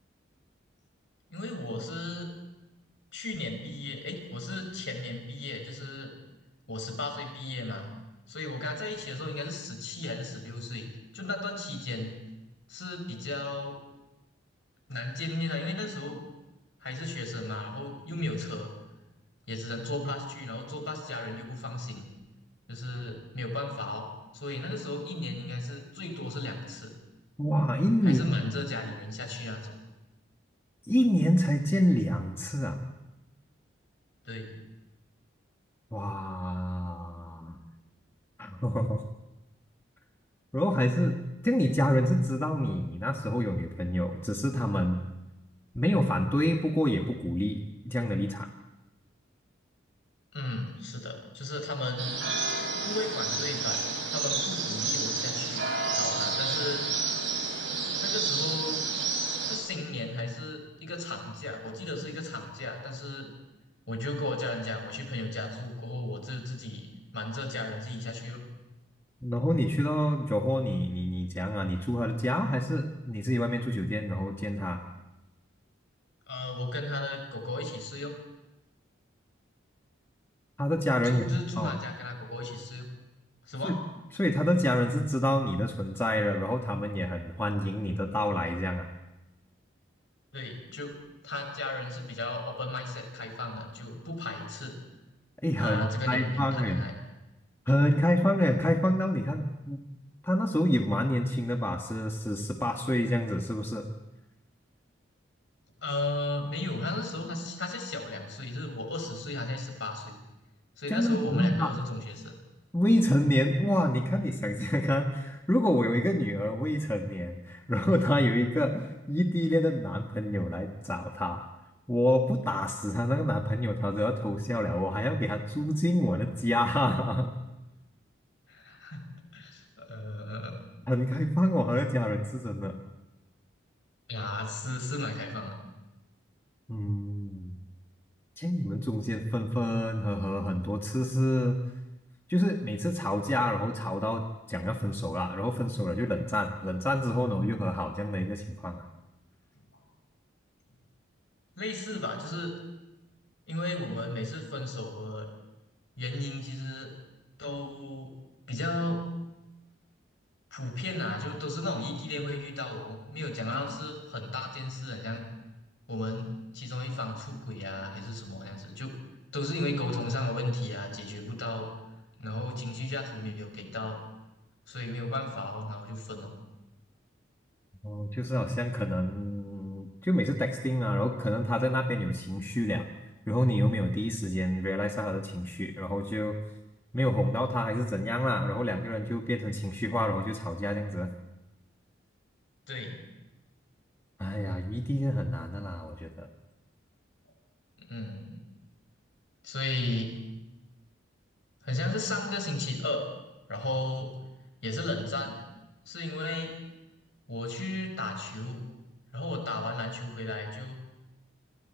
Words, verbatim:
因为我是去年毕业，诶，我是前年毕业，就是我十八岁毕业嘛，所以我跟他在一起的时候应该是十七还是十六岁，就那段期间是比较难见面的，因为那时候还是学生嘛，然后又没有车，也只能坐 bus 去，然后坐 bus 家人又不放心，就是没有办法哦，所以那个时候一年应该是最多是两次，哇，一还是年瞒着家里人下去那种。一年才见两次啊！对，哇，然后还是，这样你家人是知道你你那时候有女朋友，只是他们没有反对，不过也不鼓励这样的立场。嗯，是的，就是他们不会反对吧，他们不鼓励我下去找他，但是那个时候是新年还是一个长假，我记得是一个长假，但是我就跟我家人讲，我去朋友家住，过后我就自己瞒着家人自己下去了。然后你去到酒后，你你你怎样啊？你住他的家，还是你自己外面住酒店，然后见他？呃，我跟他的狗狗一起睡哦，他的家人也住就是住他哦，家，跟他狗狗一起睡哦，什所以么？所以他的家人是知道你的存在的，然后他们也很欢迎你的到来，这样啊。对，就他家人是比较 open mindset 开放的，就不排斥诶，很啊、这个开年龄放诶，谈恋爱。很开放诶，开放到你看，嗯他那时候也蛮年轻的吧，十十十八岁这样子，是不是？呃，没有，他那时候他是他是小两岁，就是我二十岁，他才十八岁，所以这样那时候我们两个都是中学生。未成年，哇！你看，你想想看，如果我有一个女儿未成年，然后她有一个异地恋的男朋友来找她，我不打死她那个男朋友，她都要偷笑了，我还要给她住进我的家，呃，很开放哦，我的家人是真的。呀，是是蛮开放的。嗯，像你们中间分分合合很多次是，就是每次吵架，然后吵到讲要分手啦，然后分手了就冷战，冷战之后呢又和好这样的一个情况啊。类似吧，就是因为我们每次分手的原因其实都比较普遍啊，就都是那种异地恋会遇到的，没有讲到是很大件事，很像我们其中一方出轨啊，还是什么样子，就都是因为沟通上的问题啊，解决不到，然后情绪价值没有给到，所以没有办法哦，然后就分了。哦，就是好像可能就每次 texting 啊，然后可能他在那边有情绪了，然后你又没有第一时间 realize 到他的情绪，然后就没有哄到他还是怎样啦，然后两个人就变成情绪化，然后就吵架这样子。对，哎呀，异地恋很难的啦，我觉得。嗯，所以很像是上个星期二，然后也是冷战，是因为我去打球，然后我打完篮球回来就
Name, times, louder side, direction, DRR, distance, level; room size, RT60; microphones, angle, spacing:
voice 1, 1.3-2.3 3.1-6.1 6.7-7.9 8.3-12.2 12.7-13.8 14.9-16.2 16.8-18.7 19.5-22.1 22.7-24.1 24.3-26.9 28.0-29.7 34.2-34.6 50.3-52.1 52.8-53.8 54.1-55.7 55.9-56.9 58.0-58.8 59.4-63.3 63.9-66.9 67.1-68.5 76.3-78.2 81.0-82.9 83.5-83.8 90.3-90.9 91.2-94.8 95.6-96.9 105.8-110.2 110.8-112.4 128.5-130.6 134.1-135.5 151.6-152.5 153.5-155.3 156.0-156.9 157.4-158.2 158.5-159.1 160.5-165.2 165.9-168.9 169.3-171.7 172.2-174.0 174.7-176.3 192.7-193.0 197.8-198.4 199.4-200.2 201.6-203.1 203.5-204.2 204.6-205.4 205.9-206.6 207.3-208.7 209.1-210.7, left 2 dB, 70° left, 4 dB, 5.7 m, -35 dB
voice 2, 27.4-28.2 30.9-32.9 35.9-37.6 38.4-39.0 40.5-41.2 41.4-45.1 45.7-48.5 69.2-74.8 80.6-81.2 81.6-81.7 83.6-83.8 84.1-88.9 95.4-96.9 97.7-99.8 100.2-103.9 110.9-111.7 112.7-121.5 121.9-127.3 130.9-132.8 136.7-137.6 138.4-141.6 142.3-148.8 177.8-182.9 183.3-186.4 186.9-191.2 194.2-196.3, equal, 10° left, 2 dB, 1.5 m, -28 dB
sound 1, 52.0-59.6, right 4 dB, 70° right, 6.8 m, -30 dB
30.0 x 25.5 x 4.5 m, 0.96 s
head